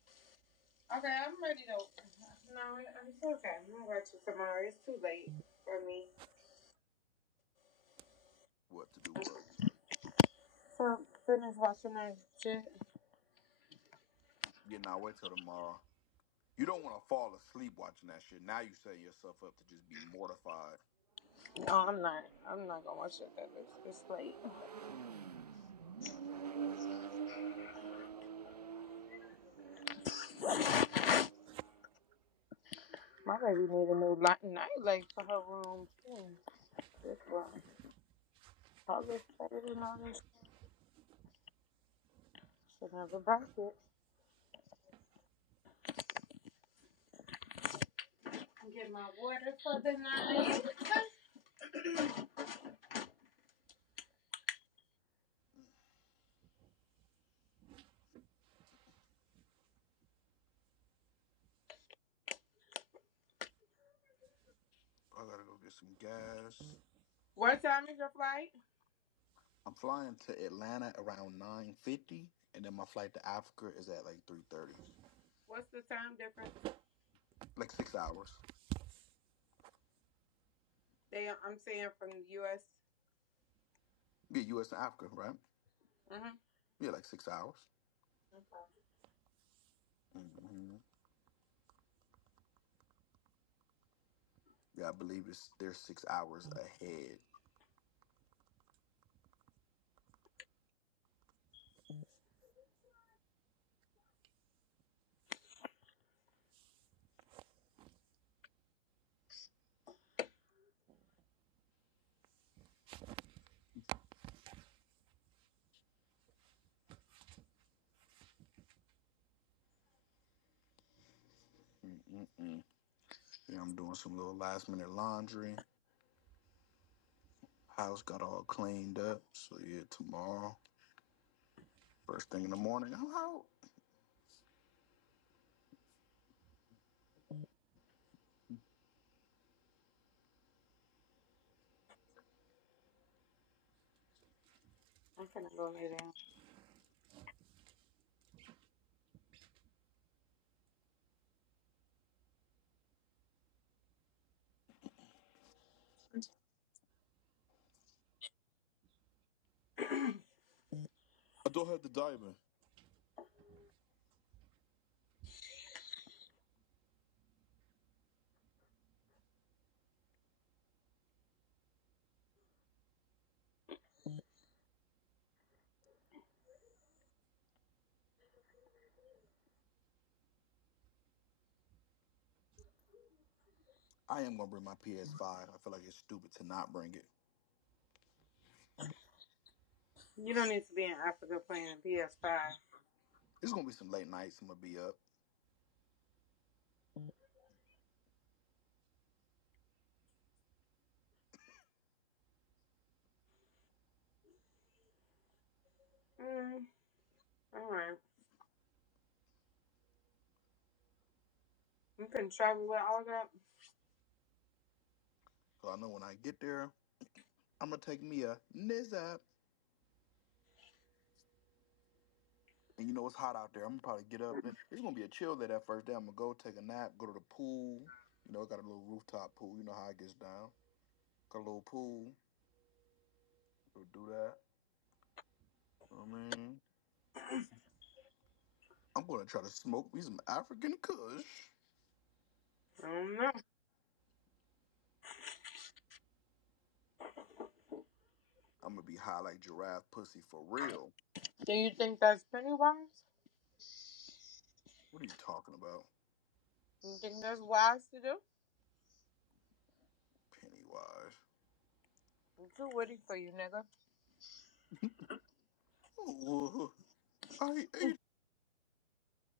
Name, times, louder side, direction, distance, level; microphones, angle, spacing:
voice 1, 0.9-5.3 5.7-6.1 9.1-9.7 10.0-10.3 10.8-12.8 14.4-14.5 19.9-20.1 21.4-24.7 26.0-26.2 26.5-28.1 29.9-31.3 32.7-36.6 37.0-37.9 38.9-40.2 42.8-43.7 45.8-46.0 47.3-51.1 51.6-53.1 54.3-54.6 62.3-62.4 62.7-62.8 63.4-63.5 67.4-68.5 75.5-76.5 81.1-82.6 86.1-86.4 88.3-88.7 101.9-102.0 105.3-105.7 109.3-109.5 110.2-110.3 137.3-137.5 145.2-146.1 159.8-160.2 160.7-160.9 163.2-163.7 165.3-166.3 173.7-173.8 174.1-174.2 182.9-183.1 185.0-185.2 188.8-188.9 190.2-192.6 197.0-197.1 206.2-206.7 207.5-208.0 212.0-213.3 224.3-224.4 227.9-228.0 237.1-237.5 242.8-243.4 245.0-245.7 247.0-247.8 250.6-250.8 251.4-252.9 253.6-254.4 255.1-255.2 256.8-258.2 262.4-263.7 264.2-264.4 267.2-267.4 267.8-268.0, left 8 dB, 45° left, 2.1 m, -38 dB
voice 2, 8.7-9.4 14.7-15.8 16.6-20.8 55.6-55.7 65.1-66.8 69.7-74.8 77.6-78.4 84.3-85.4 86.8-87.7 90.1-90.8 94.7-97.2 101.5-101.7 113.7-113.9 121.0-122.6 123.1-125.6 127.7-130.9 132.1-133.7 134.3-134.4 138.5-138.6 146.1-146.4 154.7-155.8 156.1-156.3 161.4-162.4 184.1-187.1 188.4-189.0 192.4-192.5 193.4-195.0 201.4-201.6 215.6-216.7 217.6-219.2 222.8-227.9 228.3-230.5 231.3-232.2 233.7-234.4 235.9-236.6 237.5-238.0 238.9-241.5 248.6-250.9 254.9-255.9 260.3-261.2 264.7-264.9 266.0-266.7 267.4-268.0, left 36 dB, 20° left, 2.5 m, -45 dB
Accelerating revving vroom, 21.4-31.8, right 7 dB, 30° right, 0.6 m, -47 dB
voice 3, 38.4-38.8 39.1-39.2 39.7-40.0 40.5-40.7 41.1-41.2 43.1-43.2 57.7-58.2 58.6-58.9 66.2-66.8 74.7-75.1 76.4-76.8 77.4-77.5 78.6-79.0 96.4-96.6 101.8-101.9 106.6-106.7 107.3-107.4 107.8-107.9 112.9-113.4 113.9-114.7 116.9-117.4 118.1-118.3 144.5-144.6 146.4-146.8 147.1-147.3 148.3-148.6 149.3-149.5 162.8-162.9 163.5-163.6, right 17 dB, 15° right, 1.8 m, -51 dB
figure-of-eight pair, 140°, 38 cm